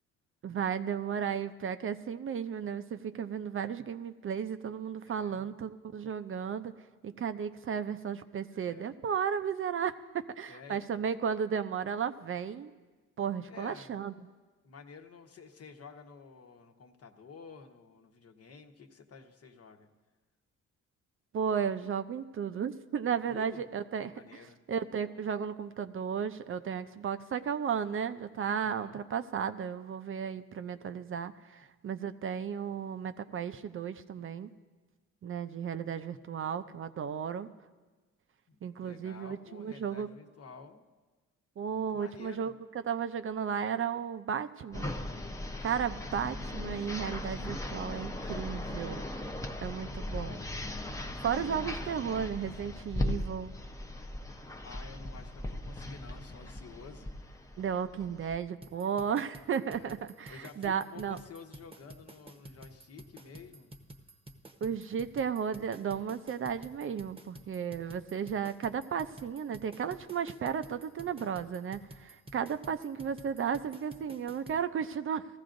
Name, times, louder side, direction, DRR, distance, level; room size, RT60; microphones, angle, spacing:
voice 1, 0.4-6.7 7.0-12.7 13.2-14.1 21.3-24.2 24.7-34.5 35.2-37.5 38.6-40.1 41.6-42.5 42.9-44.9 45.6-49.1 49.6-50.4 51.2-53.5 57.6-61.2 64.6-75.3, right 7 dB, 45° right, 10 dB, 0.5 m, -34 dB
voice 2, 5.0-5.5 8.6-8.9 10.5-10.8 13.5-13.9 14.6-19.9 23.3-23.7 24.1-24.6 28.6-29.0 38.5-40.8 41.6-42.6 54.6-57.1 59.7-59.9 60.3-63.7, left 5 dB, 55° left, 5 dB, 1.1 m, -51 dB
sound 1, 44.7-58.4, left 1 dB, 10° left, 0.7 m, -38 dB
sound 2, 58.6-74.6, right 1 dB, 20° right, 0.9 m, -51 dB
19.0 x 14.5 x 2.6 m, 1.3 s
cardioid pair, 90°, 30 cm